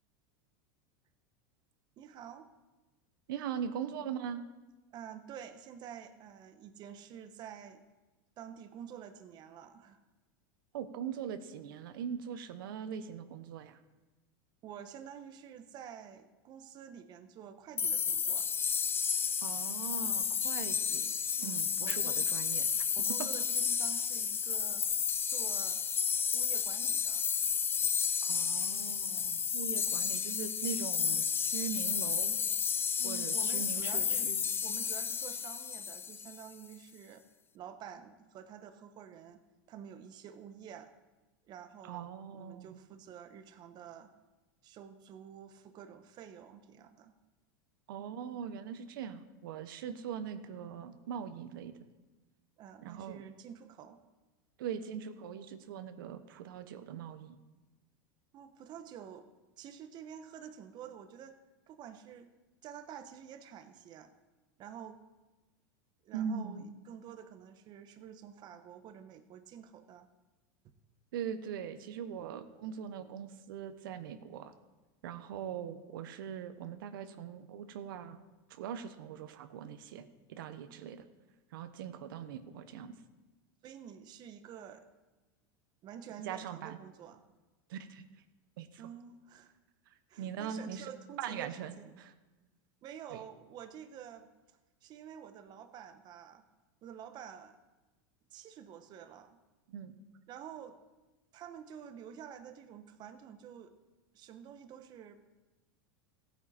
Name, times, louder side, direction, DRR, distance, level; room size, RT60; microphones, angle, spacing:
voice 1, 2.0-2.5 4.9-7.8 8.4-10.0 14.6-18.5 21.4-22.3 23.0-24.9 25.2-25.8 26.2-27.3 33.0-34.3 34.6-37.3 37.5-39.4 39.7-40.9 41.4-42.1 42.3-44.1 44.6-47.1 52.6-54.0 58.3-59.3 59.6-61.4 61.7-62.3 62.6-64.1 64.6-65.0 66.0-70.1 83.6-84.9 85.8-87.2 88.8-89.5 90.1-91.9 92.8-94.3 94.8-96.4 96.8-97.6 98.3-99.4 100.3-100.8 101.3-103.7 104.1-105.2, right 8 dB, 40° right, 9 dB, 1.0 m, -49 dB
voice 2, 3.3-4.4 10.7-13.8 19.4-21.1 21.4-22.7 28.3-32.4 33.0-34.4 41.8-42.8 47.9-51.7 52.8-53.2 54.6-57.3 66.1-66.7 71.1-74.5 75.0-78.2 78.5-81.1 81.5-82.9 86.2-86.8 87.7-88.0 88.6-88.8 90.2-90.9 91.2-92.1 93.1-93.2 99.7-99.9, right 8 dB, 75° right, 9 dB, 1.0 m, -41 dB
sound 1, 17.8-36.5, left 7 dB, 20° left, 0.5 m, -32 dB
15.0 x 9.1 x 4.3 m, 1.2 s
supercardioid pair, 125°, 11 cm